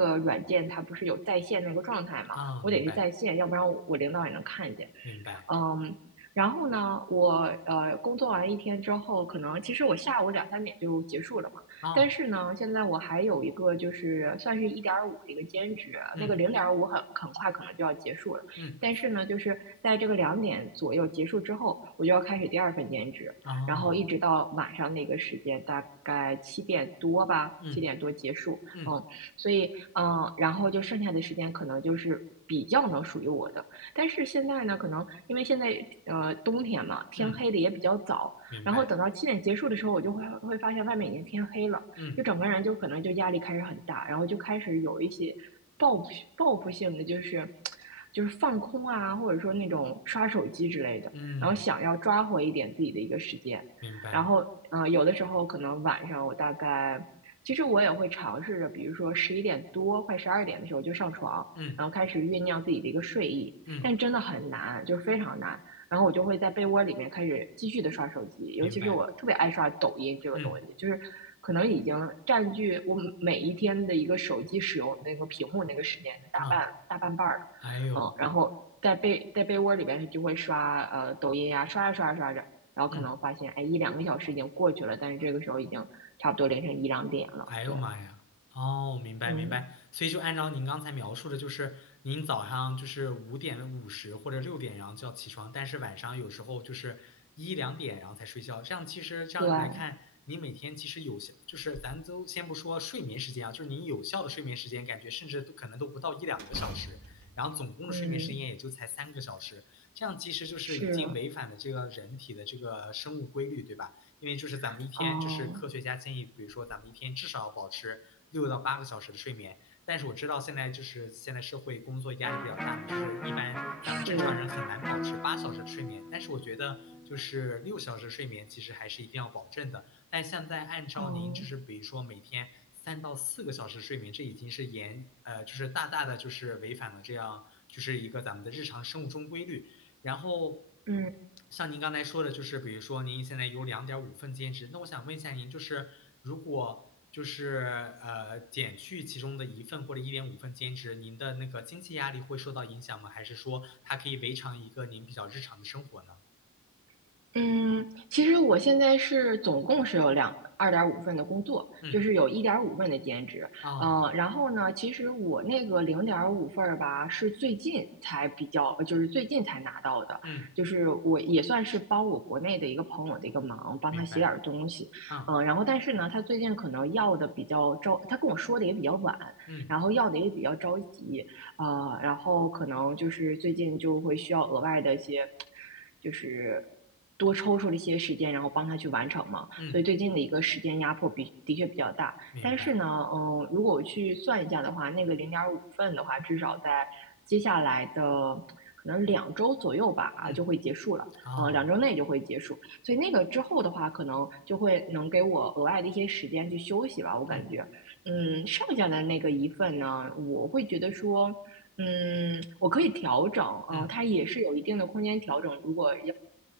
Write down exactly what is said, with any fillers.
个软件它不是有在线那个状态嘛，啊，我得是明白，在线，要不然我我领导也能看见。明白，嗯，然后呢，我呃工作完一天之后，可能其实我下午两三点就结束了嘛。但啊，是呢，现在我还有一个就是算是一点五的一个兼职，那个嗯，零点五很很快可能就要结束了。嗯，但是呢，就是在这个两点左右结束之后，我就要开始第二份兼职，然后一哦，直到晚上那个时间，大概七点多吧七嗯，点多结束。嗯，嗯，所以嗯，然后就剩下的时间可能就是比较能属于我的。但是现在呢，可能因为现在呃冬天嘛，天嗯，黑的也比较早，明白，然后等到七点结束的时候，我就会会发现外面已经天黑了，就嗯，整个人就可能就压力开始很大，然后就开始有一些报复报复性的，就是就是放空啊，或者说那种刷手机之类的，然后嗯，想要抓回一点自己的一个时间。明白，然后呃有的时候可能晚上我大概。其实我也会尝试着，比如说十一点多、快十二点的时候就上床，然嗯，后开始酝酿自己的一个睡意，嗯，但真的很难，就是非常难。然后我就会在被窝里面开始继续的刷手机，尤其是明白，我特别爱刷抖音这个东嗯，西，就是可能已经占据我每一天的一个手机使用那个屏幕那个时间的大啊，半大半半儿了。嗯，哎呦，然后在被在被窝里边就会刷呃抖音呀，刷着刷着刷着，然后可嗯，能发现哎一两个小时已经过去了，但是这个时候已经差不多凌晨一两点了。哎呦对。妈呀！哦，明白明嗯。白。所以就按照您刚才描述的，就是您早上就是五点五十或者六点，然后就要起床，但是晚上有时候就是一两点然后才睡觉。这样其实这样来对。看，您每天其实有效就是咱都先不说睡眠时间啊，就是您有效的睡眠时间，感觉甚至都可能都不到一两个小时，然后总共的睡眠时间嗯。也就才三个小时。这样其实就是已经是。违反了这个人体的这个生物规律，对吧？因为就是咱们一天就是科哦。学家建议，比如说咱们一天至少要保持六到八个小时的睡眠。但是我知道现在就是现在社会工作压力比较大嘛，就是一般咱们正常人是。很难保持八小时的睡眠。但是我觉得就是六小时睡眠其实还是一定要保证的。但现在按照您就哦。是比如说每天三到四个小时睡眠，这已经是严呃就是大大的就是违反了这样就是一个咱们的日常生物钟规律。然后嗯。像您刚才说的，就是比如说您现在有两点五份兼职，那我想问一下您，就是如果就是呃减去其中的一份或者一点五份兼职，您的那个经济压力会受到影响吗？还是说它可以维常一个您比较日常的生活呢？嗯，其实我现在是总共是有两二点五份的工作，就嗯，是有一点五份的兼职。啊，呃，然后呢，其实我那个零点五份儿吧，是最近才比较就是最近才拿到的，嗯，就是我也算是帮我国内的一个朋友的一个忙，帮他写点明白，儿东西。啊，嗯，然后但是呢，他最近可能要的比较着他跟我说的也比较晚，然嗯，后要的也比较着急。呃，然后可能就是最近就会需要额外的一些就是多抽出了一些时间，然后帮他去完成嘛。所以嗯，最近的一个时间压迫比的确比较大。明白，但是呢，嗯，如果我去算一下的话，那个零点五份的话，至少在接下来的可能两周左右吧，就嗯，会结束了。呃两哦，周内就会结束。所以那个之后的话，可能就会能给我额外的一些时间去休息吧，我感嗯，觉。嗯，剩下的那个一份呢，我会觉得说，嗯，我可以调整。呃，嗯，它也是有一定的空间调整，如果要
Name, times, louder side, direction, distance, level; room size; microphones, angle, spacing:
voice 1, 0.0-2.4 2.6-5.2 5.5-23.3 23.7-32.2 32.5-41.8 42.2-45.5 45.8-51.1 51.4-53.6 53.9-54.5 54.7-57.1 57.5-61.4 61.8-63.5 63.8-78.5 78.8-82.4 82.8-87.8 89.3-89.5 99.4-99.7 107.9-108.4 110.7-111.1 115.0-115.6 123.8-124.3 131.0-131.4 140.9-141.1 157.3-160.3 160.6-161.6 161.9-185.3 185.5-186.6 187.2-198.4 198.8-201.1 201.4-207.6 208.1-216.1, right 4 dB, 70° right, 1.0 m, -29 dB
voice 2, 2.3-3.0 5.0-5.5 11.8-12.1 16.1-16.4 18.6-18.9 23.4-24.0 27.6-27.9 28.7-29.0 37.2-37.5 38.5-38.9 42.0-42.2 51.1-51.6 53.8-54.2 61.5-61.9 63.7-63.9 68.6-69.0 70.3-70.7 76.3-76.6 77.6-78.2 82.9-83.1 87.5-88.2 88.5-100.0 100.3-114.0 114.2-132.6 132.8-140.7 141.5-146.8 147.1-156.2 161.8-162.1 163.6-164.0 170.2-170.6 173.9-174.3 175.1-175.3 179.5-179.7 189.6-189.8 192.3-192.7 200.2-200.4 201.3-201.7 207.3-207.5 213.7-214.0, left 4 dB, 65° left, 0.8 m, -37 dB
sound 1, 101.5-102.0 102.5-102.6 103.1-103.9 106.3-108.3 108.7-109.5 110.1-111.0 111.9-112.5 114.0-114.1 114.6-114.9 115.3-115.4 116.5-116.8, right 1 dB, 85° right, 3.7 m, -47 dB
Electric guitar, 122.2-127.8, left 1 dB, ahead, 1.4 m, -38 dB
27.0 x 26.5 x 3.7 m
head